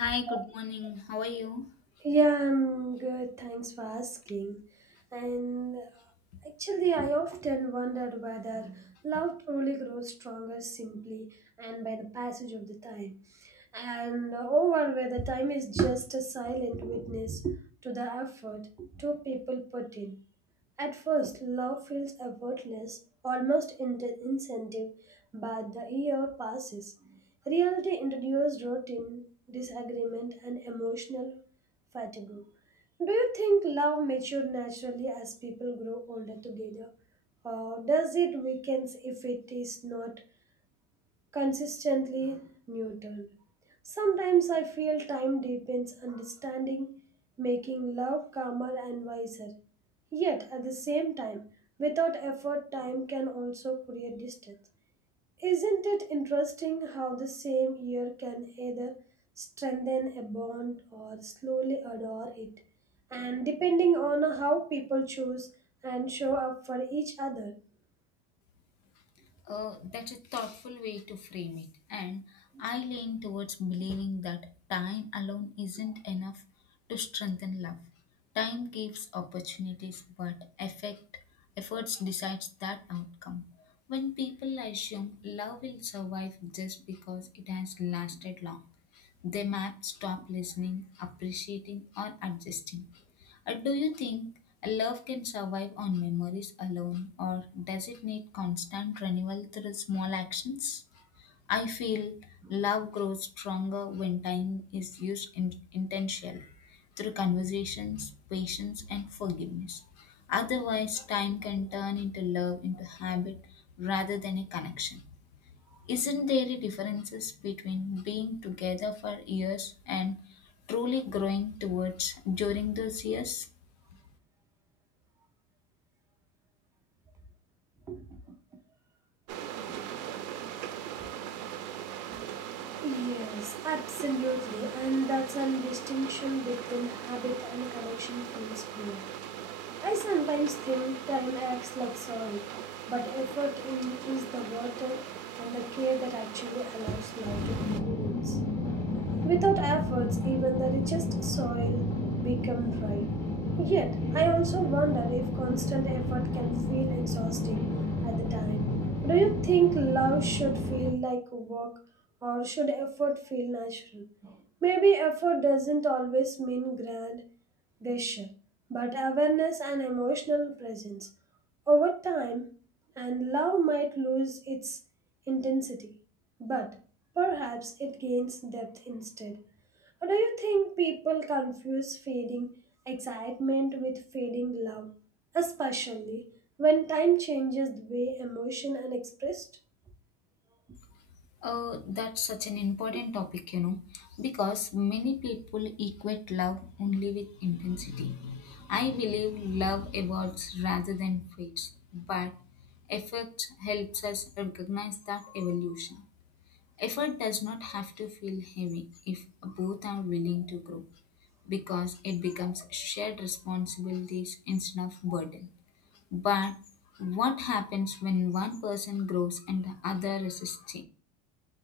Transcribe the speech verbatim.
Hi, good morning. How are you? Yeah, I'm good. Thanks for asking. And uh, actually, I often wonder whether love truly grows stronger simply and by the passage of the time, and over whether time is just a silent witness to the effort two people put in. At first, love feels effortless, almost in- incentive, but the year passes. Reality introduces routine, disagreement, and emotional fatigue. Do you think love matures naturally as people grow older together? Or does it weaken if it is not consistently nurtured? Sometimes I feel time deepens understanding, making love calmer and wiser. Yet, at the same time, without effort, time can also create distance. Isn't it interesting how the same year can either strengthen a bond or slowly adore it? And depending on how people choose and show up for each other. Uh, that's a thoughtful way to frame it, and I lean towards believing that time alone isn't enough to strengthen love. Time gives opportunities, but effect efforts decides that outcome. When people assume love will survive just because it has lasted long, they might stop listening, appreciating, or adjusting. Uh, do you think a love can survive on memories alone, or does it need constant renewal through small actions? I feel love grows stronger when time is used in- intentionally through conversations, patience, and forgiveness. Otherwise, time can turn into love into habit rather than a connection. Isn't there a differences between being together for years and truly growing towards during those years? Yes, absolutely, and that's a distinction between habit and connection feels clear. I sometimes think time acts like soil, but effort in is the water and the care that actually allows life to endurance. Without efforts, even the richest soil become dry. Yet, I also wonder if constant effort can feel exhausting at the time. Do you think love should feel like work or should effort feel natural? Maybe effort doesn't always mean grand gesture, but awareness and emotional presence. Over time, and love might lose its intensity, but perhaps it gains depth instead. Or do you think people confuse fading excitement with fading love, especially when time changes the way emotion are expressed? Uh, that's such an important topic, you know, because many people equate love only with intensity. I believe love evolves rather than fades, but effort helps us recognize that evolution. Effort does not have to feel heavy if both are willing to grow, because it becomes shared responsibilities instead of burden. But what happens when one person grows and the other resists change?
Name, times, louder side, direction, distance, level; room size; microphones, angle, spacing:
voice 1, 0.0-1.7 69.5-72.2 72.6-74.4 74.7-76.3 76.9-77.8 78.3-81.0 81.6-83.4 83.9-88.6 89.2-92.8 93.3-94.3 94.6-100.8 101.2-102.1 102.5-106.7 107.0-115.0 115.9-120.4 120.7-123.5 191.4-202.3 202.9-206.0 206.8-210.8 211.4-215.5 216.1-216.6 216.9-220.8, left 7 dB, 80° left, 0.7 m, -33 dB
voice 2, 2.0-4.6 5.1-5.9 6.4-13.1 13.4-17.6 17.8-20.1 20.8-23.0 23.2-24.9 25.3-26.9 27.5-31.4 31.9-32.4 33.0-36.9 37.4-40.1 41.3-42.4 42.7-43.3 43.9-46.9 47.4-49.5 50.1-51.4 51.8-54.3 55.4-58.9 59.4-62.5 63.1-65.5 65.8-67.5 72.5-72.6 127.9-128.0 132.8-139.0 139.8-142.4 142.9-145.0 145.4-148.4 149.2-151.9 152.2-153.1 153.6-157.7 158.0-158.6 159.0-161.7 162.2-164.4 164.6-167.2 167.8-168.3 168.7-171.1 171.7-172.5 173.0-174.8 175.3-175.9 176.4-176.7 177.2-179.4 180.0-182.5 182.9-184.9 185.3-186.2 186.6-189.5, right 4 dB, 15° right, 0.4 m, -31 dB
sound 1, 129.3-147.8, right 10 dB, 80° right, 0.6 m, -40 dB
sound 2, 147.2-160.9, left 2 dB, 15° left, 1.0 m, -31 dB
3.8 x 3.4 x 3.0 m
cardioid pair, 160°, 21 cm